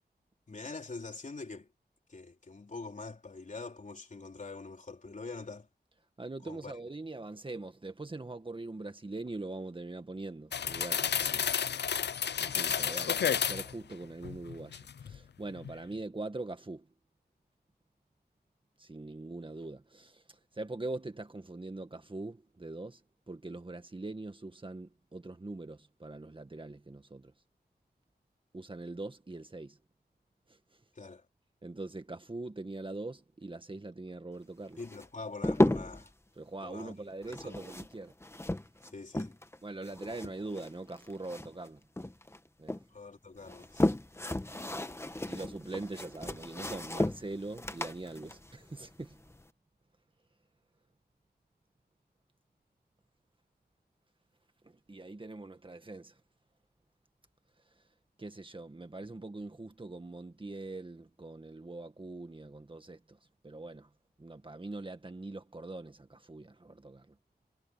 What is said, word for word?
Me da la sensación de que, que, que un poco más espabilado podemos encontrar alguno mejor, pero lo voy a anotar. Como Anotemos a para... Godín y avancemos. Después se nos va a ocurrir un brasileño y lo vamos a terminar poniendo. Olvidate. Sí, pero bueno, Ok. hay que ser justo con algún uruguayo. Bueno, para mí de cuatro, Cafú. Sin ninguna duda. ¿Sabes por qué vos te estás confundiendo a Cafú de dos? Porque los brasileños usan otros números para los laterales que nosotros. Usan el dos y el seis. Claro. Entonces Cafú tenía la dos y la seis la tenía Roberto Sí, Carlos. pero jugaba por la, por la, Pero jugaba por uno la- por la derecha, otro por la izquierda. Sí, sí. Bueno, los laterales no hay duda, ¿no? Cafú, Roberto Carlos. Eh, Roberto Carlos. Y los suplentes ya sabemos quiénes son, Marcelo y Dani Alves. Y ahí tenemos nuestra defensa. Qué sé yo, me parece un poco injusto con Montiel, con el huevo Acuña, con todos estos. Pero bueno, no, para mí no le atan ni los cordones a Cafú y a Roberto Carlos.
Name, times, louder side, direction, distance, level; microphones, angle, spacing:
voice 1, 0.5-1.7 2.1-5.7 6.5-6.8 31.0-31.3 34.8-36.1 36.6-36.9 37.3-37.6 38.9-39.3 42.9-43.9, left 3 dB, 45° left, 3.8 m, -44 dB
voice 2, 6.2-11.5 12.4-16.9 18.8-23.0 23.3-27.3 28.5-29.8 30.5-30.8 31.6-34.8 36.3-38.1 39.6-41.8 42.6-42.8 45.3-49.2 54.6-56.2 58.2-63.9 64.2-67.2, right 2 dB, 30° right, 1.8 m, -42 dB
sound 1, 10.5-13.7 14.2-15.2 15.5-15.7, left 8 dB, 85° left, 0.6 m, -31 dB
sound 2, 34.8-36.1 37.2-39.6 39.8-41.7 42.0-42.8 43.4-49.4, left 1 dB, 15° left, 1.4 m, -34 dB
wide cardioid pair, 85°, 17 cm